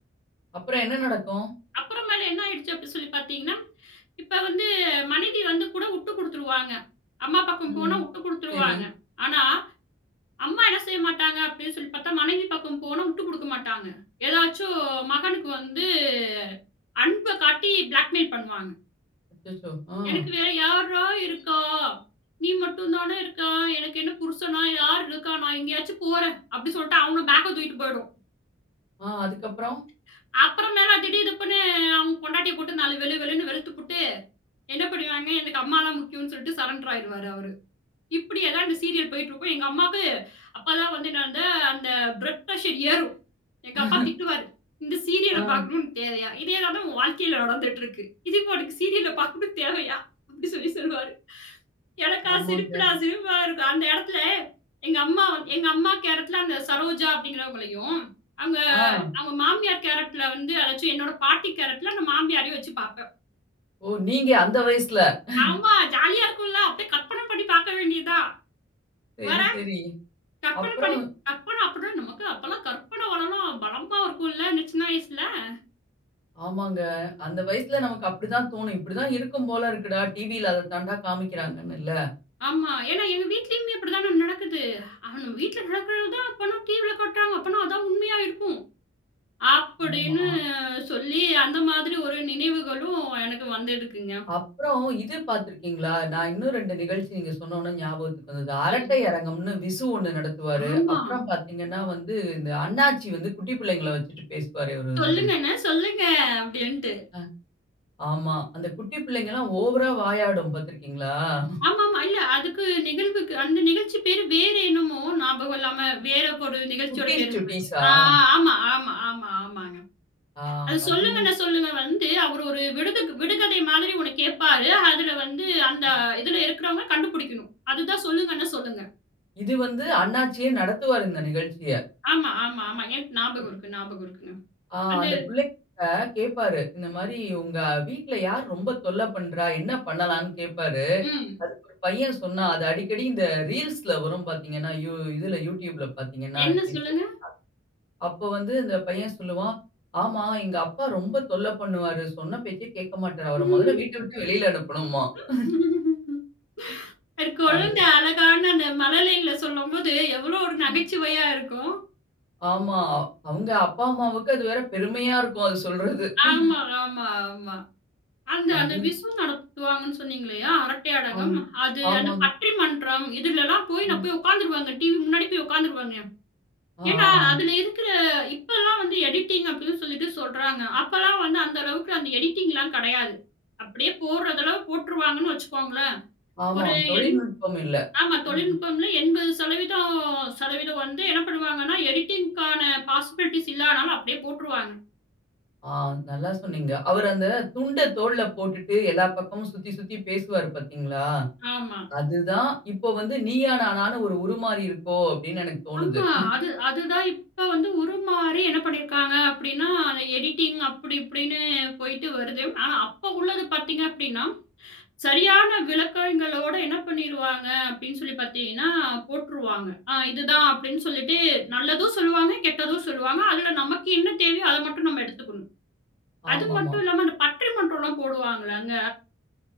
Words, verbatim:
அப்புறம் என்ன நடக்கும்? அப்புறமேல என்ன ஆயிடுச்சு அப்டி சொல்லி பார்த்தீங்கன்னா, இப்ப வந்து மனைவி வந்து கூட விட்டு குடுத்துருவாங்க. அம்மா பக்கம் போனா ம். விட்டு சரி. குடுத்துருவாங்க. ஆனா, அம்மா என்ன செய்ய மாட்டாங்க அப்டின்னு சொல்லி பார்த்தா, மனைவி பக்கம் போனா விட்டு குடுக்க மாட்டாங்க. ஏதாச்சும் மகனுக்கு வந்து அன்ப காட்டி பிளாக்மெயில் பண்ணுவாங்க. அச்சச்சோ! ஆ. எனக்கு வேற யார்ரா இருக்கா? நீ மட்டும் தானே இருக்க. எனக்கு என்ன புருஷனா யார் இருக்கா? நான் எங்கேயாச்சும் போறேன். அப்டி சொல்லிட்டு அவங்க பேக்க தூக்கிட்டு போயிடும். ஆ அதுக்கப்புறம்? அப்புறமேல திடீதிப்புன்னு அவங்க பொண்டாட்டிய போட்டு நாலு வெளு வெளுன்னு வெளுத்துப்புட்டு, என்ன பண்ணுவாங்க, எனக்கு அம்மா தான் முக்கியம்னு சொல்லிட்டு சரண்டர் ஆயிருவாரு அவரு. இப்படியே தான் இந்த சீரியல் போயிட்டுருக்கும். எங்க அம்மாவுக்கு அப்பதான் வந்து நான் அந்த அந்த பிளட் பிரஷர் ஏறும். எங்க அப்பா திட்டுவாரு. "இந்த சீரியல ஆ. பார்க்கணும்னு தேவையா? இதே தான் உன் வாழ்க்கையில நடந்துட்டு இருக்கு. இது இப்போ உனக்கு சீரியல பார்க்கணும் தேவையா?" அப்படி சொல்லி சொல்லுவாரு. எனக்கா ஆமாங்க. சிரிப்புடா சிரிப்பா இருக்கும். அந்த இடத்துல எங்க அம்மா வந்து எங்க அம்மா கேரக்டர்ல அந்த சரோஜா அப்படிங்கிறவங்களையும், அவங்க ஆ. அவங்க மாமியார் கேரக்டர்ல வந்து அதாச்சும் என்னோட பாட்டி கேரக்டர்ல அந்த மாமியாரையும் வச்சு பார்ப்பேன். ஓ! நீங்க அந்த வயசுல. ஆமா, ஜாலியா இருக்கும்ல. அப்படியே கற்பனை பண்ணி பார்க்க வேண்டியது தான். சரி, வரேன் சரி. கற்பனை பண்ணி அப்புறம் கற்பனை அப்படின்னா நமக்கு அப்பலாம் கற்பனை வளம்லாம் பலமா இருக்கும்ல இந்த சின்ன வயசுல. ஆமாங்க. அந்த வயசுல நமக்கு அப்படிதான் தோணும். இப்படிதான் இருக்கும் போல இருக்குடா, டிவில அத தான்டா காமிக்கிறாங்கன்னுல்ல. ஆமா. ஏன்னா எங்க வீட்லயுமே இப்படிதானே நடக்குது. அவன் வீட்ல நடக்கிறது தான் அப்பனா டிவில காட்டுறாங்க. அப்பனா அதான் உண்மையா இருக்கும். அப்படின்னு ஆமா. சொல்லி அந்த மாதிரி ஒரு நினைவுகளும் எனக்கு வந்திருக்குங்க. அப்புறம் இது பார்த்துருக்கீங்களா? நான் இன்னும் ரெண்டு நிகழ்ச்சி நீங்க சொன்னோனே ஞாபகத்துக்கு வந்தது. அரட்டை அரங்கம்னு விசு ஒண்ணு நடத்துவாரு. ஆமா. அப்புறம் பார்த்தீங்கன்னா வந்து, இந்த அண்ணாச்சி வந்து குட்டி பிள்ளைங்கள வச்சுட்டு பேசுவாரே ஒரு இது. "சொல்லுங்கண்ணே, சொல்லுங்க" அப்படின்ட்டு. அ ஆமா. அந்த குட்டி பிள்ளைங்கலாம் ஓவரா வாயாடும் பார்த்துருக்கீங்களா? ஆமாமா. இல்ல அதுக்கு நிகழ்வுக்கு அந்த நிகழ்ச்சி பேரு வேற என்னமோ ஞாபகம் இல்லாம வேற ஒரு நிகழ்ச்சியோட குட்டீஸ் பேரு போச்சு. சுட்டீஸா? ஆ ஆமா, ஆமா, ஆமா, ஆமாங்க. ஆ அது அது "சொல்லுங்கண்ணே, சொல்லுங்க" வந்து அவரு ஒரு விடுது விடுகதை மாதிரி ஒண்ணு கேட்பாரு. அதுல வந்து அந்த இதுல இருக்கிறவங்க கண்டுபிடிக்கணும். அதுதான் "சொல்லுங்கண்ணே, சொல்லுங்க." இது வந்து அண்ணாச்சியே நடத்துவாரு இந்த நிகழ்ச்சிய. ஆமா, ஆமா, ஆமா. எனக்கு ஞாபகம் இருக்கு, ஞாபகம் இருக்குங்க. ஆ அந்த அந்த பிள்ளைகிட்ட கேட்பாரு. இந்த மாரி உங்க வீட்ல யார் ரொம்ப தொல்ல பண்றா? என்ன பண்ணலான்னு கேட்பாரு. ம். அதுக்கு ஒரு பையன் சொன்னான். அது அடிக்கடி இந்த ரீல்ஸ்ல வரும் பார்த்தீங்கன்னா, யூ இதுல YouTubeல பார்த்தீங்கன்னா, என்ன இன்ஸ்டா சொல்லுங்க? அப்போ வந்து இந்த பையன் சொல்லுவான், "ஆமா எங்க அப்பா ரொம்ப தொல்ல பண்ணுவாரு. சொன்ன பேச்சே கேட்க மாட்டாரு. அவர முதல்ல வீட்ட விட்டு வெளியில அனுப்பணுமாம்." அது அது குழந்தை அழகான அந்த மழலையில சொல்லும்போது எவ்வளோ ஒரு நகைச்சுவையா இருக்கும். ஆமா. அவங்க அப்பா, அம்மாவுக்கு அது வேற பெருமையா இருக்கும் அது சொல்றது. ஆமா, ஆமா, ஆமா. அந்த அந்த அது விசு நடத்துவாங்கன்னு சொன்னீங்க இல்லையா? அரட்டை அடகம். ஆம். அது அந்த ஆமாங்க. பட்டிமன்றம் இதுலலாம் போய் நான் ம். போய் உட்காந்துருவேங்க. டிவி முன்னாடி போய் உட்காந்துருவேங்க. ஆ. ஏன்னா, அதுல இருக்கிற இப்பலாம் வந்து எடிட்டிங் அப்படின்னு சொல்லிட்டு சொல்றாங்க. அப்பலாம் வந்து அந்த அளவுக்கு அந்த எடிட்டிங்லாம் கிடையாது. அப்படியே போடுற அளவு போட்டுருவாங்கன்னு வச்சுக்கோங்களேன். ஒரு ஆமாம். எண் தொழில்நுட்பம் இல்ல. ஆமா ம். தொழில்நுட்பம்ல எண்பது சதவீதம் சதவீதம் வந்து என்ன பண்ணுவாங்கன்னா, எடிட்டிங்க்கான பாசிபிலிட்டீஸ் இல்லாதனால அப்படியே போட்டுருவாங்க. ஆ நல்லா சொன்னீங்க. அவரு அந்த துண்ட தோள்ல போட்டுட்டு எல்லா பக்கமும் சுத்தி, சுத்தி பேசுவாரு பார்த்தீங்களா? ஆமா. அதுதான் இப்போ வந்து நீயா நானான்னு ஒரு உருமாறி இருக்கோ! அப்டின்னு எனக்கு தோணுது. ஆமா. அது அதுதான் இப்ப வந்து உருமாறி என்ன பண்ணியிருக்காங்க அப்டின்னா, அந்த எடிட்டிங் அப்டி இப்டின்னு போயிட்டு வருது. ஆனா, அப்ப உள்ளது பார்த்தீங்க அப்டின்னா, சரியான விளக்கங்களோட என்ன பண்ணிருவாங்க அப்டின்னு சொல்லி பார்த்தீங்கன்னா, போட்டுருவாங்க. ஆ இதுதான் அப்டின்னு சொல்லிட்டு நல்லதும் சொல்லுவாங்க, கெட்டதும் சொல்லுவாங்க. அதுல நமக்கு என்ன தேவையோ அத மட்டும் நம்ம எடுத்துக்கணும். அது ஆமாமா. மட்டும் இல்லாம அந்த பட்டிமன்றம்லாம் போடுவாங்கல்லங்க.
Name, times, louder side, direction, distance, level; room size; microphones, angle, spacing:
voice 1, 0.5-1.5 7.7-8.0 8.5-8.8 19.4-20.3 29.0-29.8 43.7-44.1 45.3-45.6 52.2-52.9 58.7-59.1 63.8-65.6 69.2-69.9 70.5-71.1 76.4-82.1 89.8-90.4 94.3-100.8 101.1-104.0 104.3-105.3 107.1-107.3 108.0-111.6 116.9-118.1 120.4-121.2 129.4-131.8 134.7-135.4 135.8-141.0 141.4-141.5 141.8-146.7 147.2-147.3 148.0-149.5 149.9-155.5 156.6-156.7 157.5-157.8 160.7-160.8 162.4-166.5 168.5-168.9 171.1-171.4 171.8-172.3 173.8-174.0 176.8-177.3 186.4-187.8 188.3-188.5 195.6-201.3 201.9-206.3 226.2-226.8, left 1 dB, 25° left, 2.0 m, -27 dB
voice 2, 1.7-4.0 4.3-6.8 7.2-8.9 9.2-9.7 10.4-16.6 16.9-18.7 20.0-22.0 22.4-28.1 30.3-34.2 34.7-37.5 38.1-43.2 43.6-44.4 44.8-50.0 50.3-51.6 52.0-54.5 54.8-58.1 58.4-62.9 65.4-68.3 69.2-69.6 70.4-71.0 71.3-75.6 82.4-88.6 89.4-94.3 98.7-98.9 100.5-101.2 105.0-107.0 111.6-117.4 117.8-119.8 120.7-128.9 132.0-134.4 134.9-135.2 141.0-141.4 146.4-147.2 153.4-153.8 155.2-156.2 156.6-156.9 157.2-161.8 166.2-167.6 168.3-176.1 176.8-183.2 183.6-186.0 186.5-187.2 187.9-194.8 201.4-201.8 205.8-225.4 226.3-228.9, left 2 dB, 80° left, 1.1 m, -24 dB
4.3 x 3.0 x 2.3 m
head